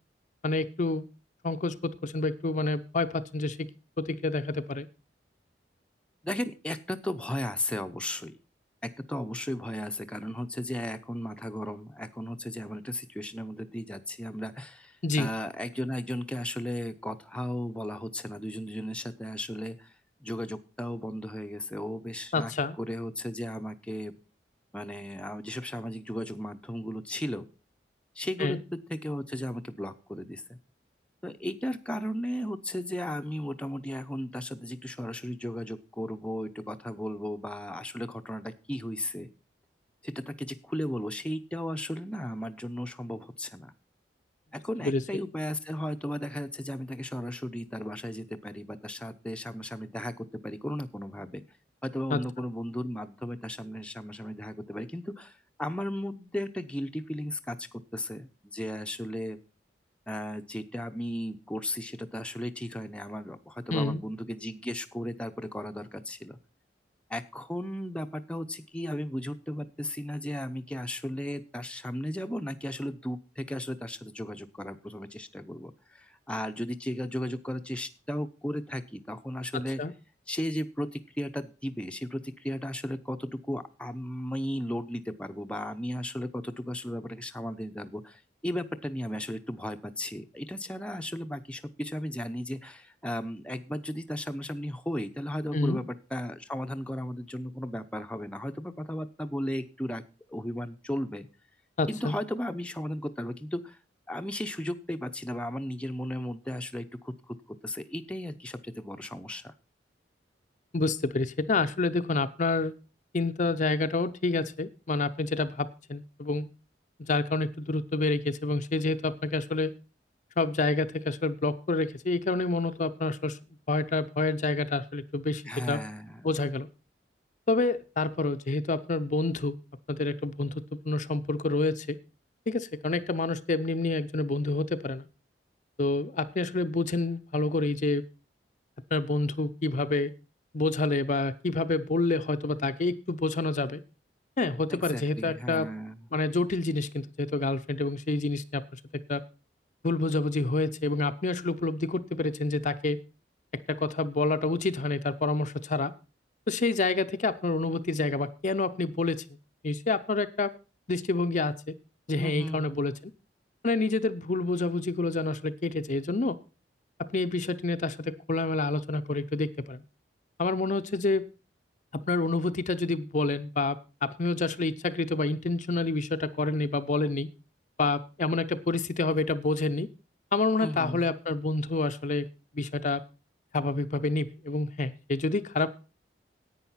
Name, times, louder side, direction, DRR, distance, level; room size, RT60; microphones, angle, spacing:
voice 1, 0.4-1.1 1.4-3.7 4.0-4.9 15.0-15.3 22.3-22.8 28.4-28.6 44.8-45.0 52.1-52.2 63.7-64.0 79.8-79.9 95.5-95.8 101.8-102.1 110.7-112.7 113.1-116.5 117.1-119.7 120.4-123.4 123.7-125.8 126.2-126.7 127.5-129.6 129.9-132.0 132.5-135.1 135.8-138.0 138.9-140.1 140.5-143.8 144.4-145.7 146.1-148.6 149.1-149.2 149.8-153.0 153.7-155.9 156.5-159.2 159.6-160.5 160.9-161.7 162.1-163.1 163.6-166.4 167.0-169.8 170.4-171.3 172.1-177.3 177.8-179.9 180.3-182.3 182.5-183.0 183.5-185.7, left 3 dB, 45° left, 10 dB, 0.6 m, -28 dB
voice 2, 6.2-8.4 8.8-19.9 20.2-24.1 24.7-27.4 28.2-30.6 31.2-39.3 40.0-43.7 44.5-51.4 51.8-57.7 57.9-59.4 60.1-66.4 67.1-79.8 80.3-100.0 100.3-101.3 101.9-103.8 104.1-107.4 107.6-109.5 125.5-126.3 144.7-146.0 162.2-162.9 180.6-181.1, equal, 5° left, 6 dB, 0.7 m, -35 dB
10.5 x 8.8 x 5.7 m, 0.33 s
head